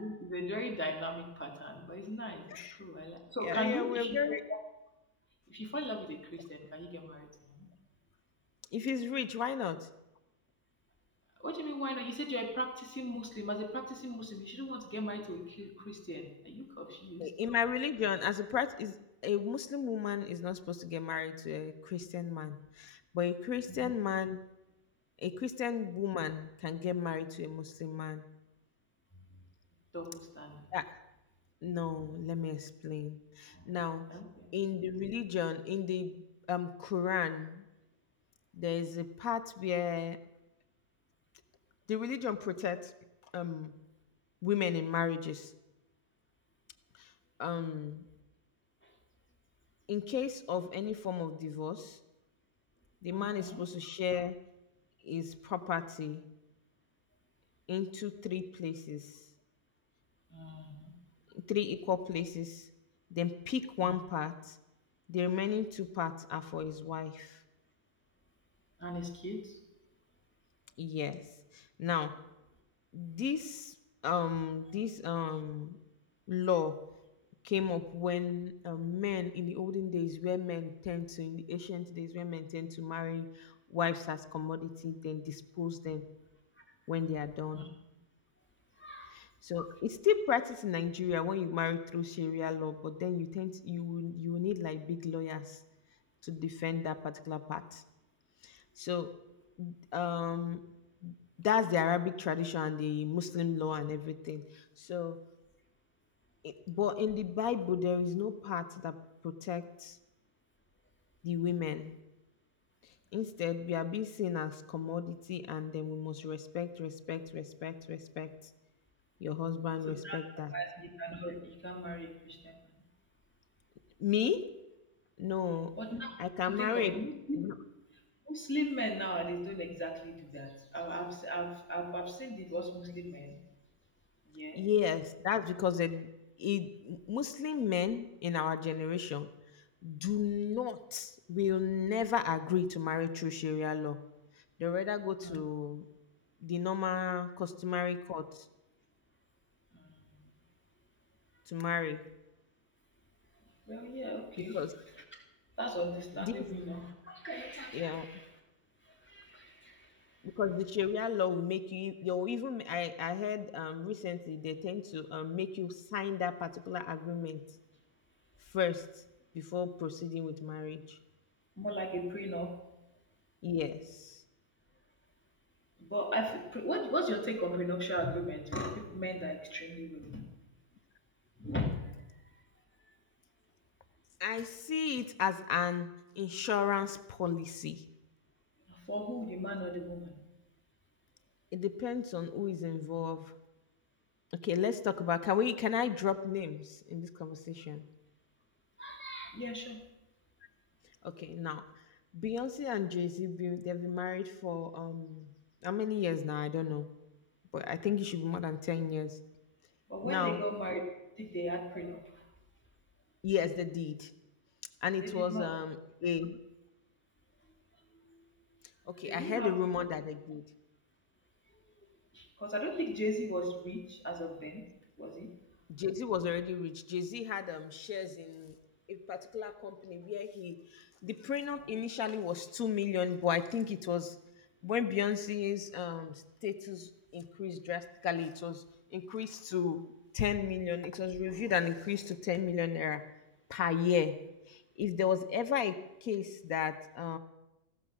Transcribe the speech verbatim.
It's a very dynamic pattern, but it's nice. It's cool. I like. So Yeah, can yeah, you, if we're you very. if you fall in love with a Christian, can you get married to him? If he's rich, why not? What do you mean? Why not? You said you're a practicing Muslim. As a practicing Muslim, you shouldn't want to get married to a Ki- Christian. Are you confused? In my religion, as a practice, a Muslim woman is not supposed to get married to a Christian man, but a Christian man, a Christian woman can get married to a Muslim man. Double standard. Yeah. No, let me explain. Now, Okay. in the religion, in the um, Quran, there is a part where the religion protects um, women in marriages. Um, in case of any form of divorce, the man is supposed to Okay. share his property into three places, three equal places, then pick one part. The remaining two parts are for his wife. And his kids? Yes. Now, this um this um law came up when um, men in the olden days, where men tend to in the ancient days, where men tend to marry wives as commodity, then dispose them when they are done. So it's still practiced in Nigeria when you marry through Sharia law, but then you tend to, you will- you will need like big lawyers to defend that particular part. So um that's the Arabic tradition and the Muslim law and everything. So it, but in the Bible there is no part that protects the women. Instead, we are being seen as commodity, and then we must respect, respect, respect, respect your husband, So respect that that. you cannot you can't marry a Christian man. Me? But No, now I to can think of it, marry. Muslim men nowadays don't exactly do that. I've, I've, I've, I've, I've seen divorced Muslim men. Yeah. Yes, that's because it, it, Muslim men in our generation do not, will never agree to marry through Sharia law. They rather go to the normal customary court to marry Well, yeah, okay. because That's understandable this, enough. yeah, because the Sharia law will make you, they'll even, I, I heard um, recently they tend to um, make you sign that particular agreement first before proceeding with marriage. More like a prenup. Yes. But I feel, pre- what, what's your take on prenuptial agreement for people, men that are extremely willing? I see it as an insurance policy. For who, the man or the woman? It depends on who is involved. Okay, let's talk about, can we can I drop names in this conversation? Yeah, sure. Okay, now Beyonce and Jay-Z been, they've been married for um how many years now? I don't know. But I think it should be more than ten years. But when they got Now, married, did they had prenup? yes, they did. And They it did was not. um a okay, They I didn't heard a have rumor that they did. because I don't think Jay Z was rich as of then, was he? Jay Z was already rich. Jay Z had um, shares in a particular company where he, the prenup initially was two million, but I think it was when Beyonce's um, status increased drastically, it was increased to ten million. It was reviewed and increased to ten million naira per year. If there was ever a case that um,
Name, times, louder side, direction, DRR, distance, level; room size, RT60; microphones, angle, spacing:
voice 1, 0.0-4.1 5.5-7.7 11.4-17.2 23.7-24.0 29.9-30.6 33.5-33.6 34.1-34.5 53.1-53.6 60.3-60.9 63.8-64.0 68.8-69.6 87.5-87.7 88.8-89.1 119.9-120.2 120.5-122.6 125.7-126.1 126.6-127.4 128.3-133.3 134.3-134.6 145.2-145.4 149.7-150.2 153.7-154.6 155.1-155.2 155.6-158.2 159.1-159.9 171.6-172.6 175.8-180.3 181.4-181.8 188.7-190.2 198.8-199.8 209.9-210.8 211.2-212.2 215.0-215.5 218.9-219.5 222.1-224.7 225.0-225.3, equal, 5° left, 2 dB, 1.9 m, -38 dB
voice 2, 2.5-2.8 3.4-4.4 8.7-9.8 17.2-19.0 19.2-24.4 25.2-28.2 30.7-30.9 31.6-34.1 34.5-36.2 36.5-37.6 38.5-40.2 41.9-42.9 43.3-43.7 44.4-45.5 47.0-47.1 47.4-48.0 49.9-52.0 53.0-54.4 55.0-56.2 57.7-59.2 61.5-62.7 63.1-64.6 65.1-67.4 70.8-71.2 71.5-72.1 72.9-73.7 74.0-75.8 76.3-76.8 77.4-86.1 86.9-87.7 89.1-95.6 96.2-97.8 98.4-99.1 99.6-100.6 101.0-105.2 106.4-109.0 109.2-110.0 111.2-111.9 113.1-118.3 119.2-120.5 124.0-124.5 125.2-125.7 126.2-126.9 127.3-127.5 134.5-136.1 136.4-139.3 139.8-144.0 144.6-145.8 146.4-148.4 151.5-152.0 154.4-154.7 156.1-156.5 157.7-158.1 160.2-167.4 168.5-168.8 169.3-171.0 173.4-174.2 184.2-185.9 186.2-187.8 191.5-193.3 194.4-197.8 201.0-201.6 202.1-205.3 205.6-206.9 207.5-209.2 210.0-210.4 213.2-214.1 214.8-216.4 218.9-220.4 225.7-228.6 228.9-234.2 234.6-238.6 238.9-239.9 240.1-243.0 243.5-244.2 244.5-247.2, left 9 dB, 70° left, 12 dB, 1.2 m, -34 dB
15.5 x 12.5 x 6.1 m, 0.94 s
omnidirectional pair, 1.6 m